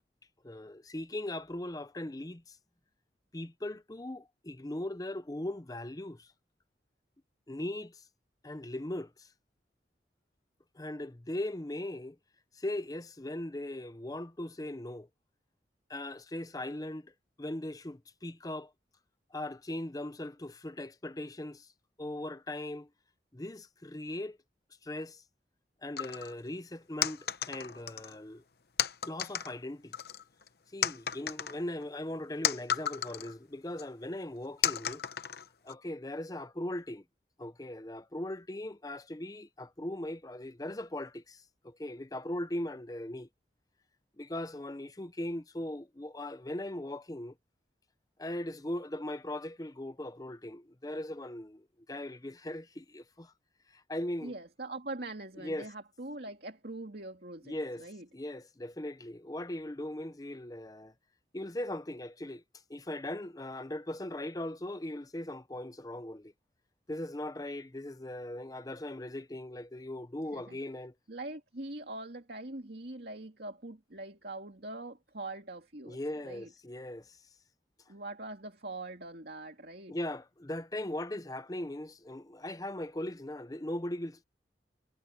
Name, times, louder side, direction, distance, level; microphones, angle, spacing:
voice 1, 0.4-2.6 3.3-6.3 7.5-8.0 8.4-9.3 10.7-12.2 12.5-15.1 15.9-17.1 17.4-18.7 19.3-21.7 22.0-22.9 23.3-24.4 24.8-25.2 25.8-28.4 29.0-29.9 30.7-35.0 35.6-37.0 37.4-43.3 44.2-47.3 48.2-53.3 53.7-54.3 55.4-55.7 57.4-60.9 61.3-62.4 62.7-66.3 66.9-70.9 75.8-77.2 79.9-84.2, left 1 dB, 20° left, 0.8 m, -39 dB
sound 1, 26.0-26.3 27.0-28.2 28.8-29.5 29.9-30.5 30.8-33.3 33.8-33.9 34.6-35.7, left 9 dB, 60° left, 0.9 m, -34 dB
voice 2, 54.2-58.1 70.3-70.6 71.1-76.0 76.2-76.5 77.9-80.0, right 2 dB, 60° right, 2.5 m, -43 dB
head